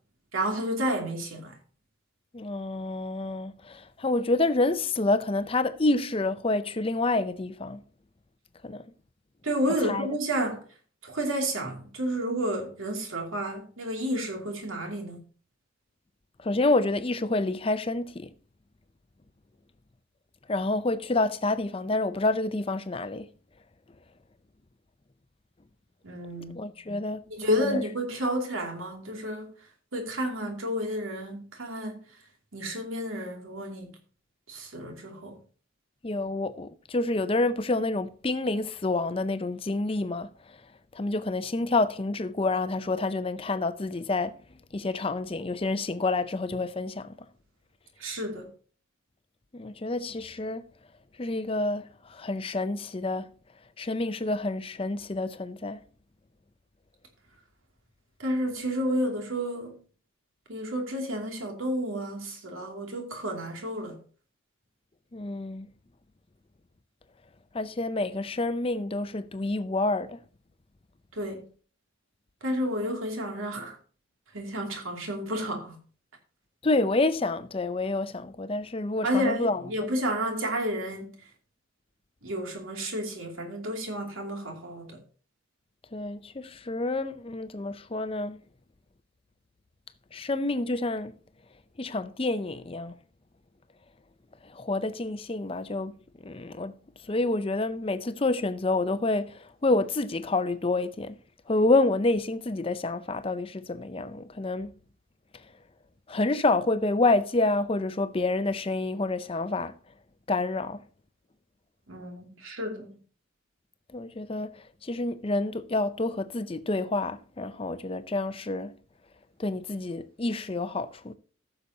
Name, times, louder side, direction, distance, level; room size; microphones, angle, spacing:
voice 1, 0.3-1.6 9.4-10.6 11.0-15.2 26.0-26.6 27.3-29.5 29.9-32.0 32.5-34.0 34.5-35.4 48.0-48.5 58.2-59.8 60.5-64.0 71.1-71.4 72.4-73.8 74.3-75.8 79.0-81.1 82.2-85.0 111.9-113.0, equal, 85° right, 2.6 m, -31 dB
voice 2, 2.3-7.8 8.6-8.8 9.9-10.1 16.4-18.3 20.5-23.3 26.6-27.2 27.6-27.8 36.0-40.3 40.9-44.3 44.7-47.1 49.5-50.6 51.2-53.3 53.8-55.8 65.1-65.7 67.5-70.2 76.6-79.6 85.9-88.4 90.1-91.1 91.8-92.9 94.5-96.0 96.2-96.7 97.1-101.2 101.5-104.7 106.1-109.7 110.3-110.8 113.9-114.5 114.8-118.7 119.4-121.1, left 2 dB, 25° left, 0.5 m, -28 dB
14.5 x 6.8 x 2.8 m
head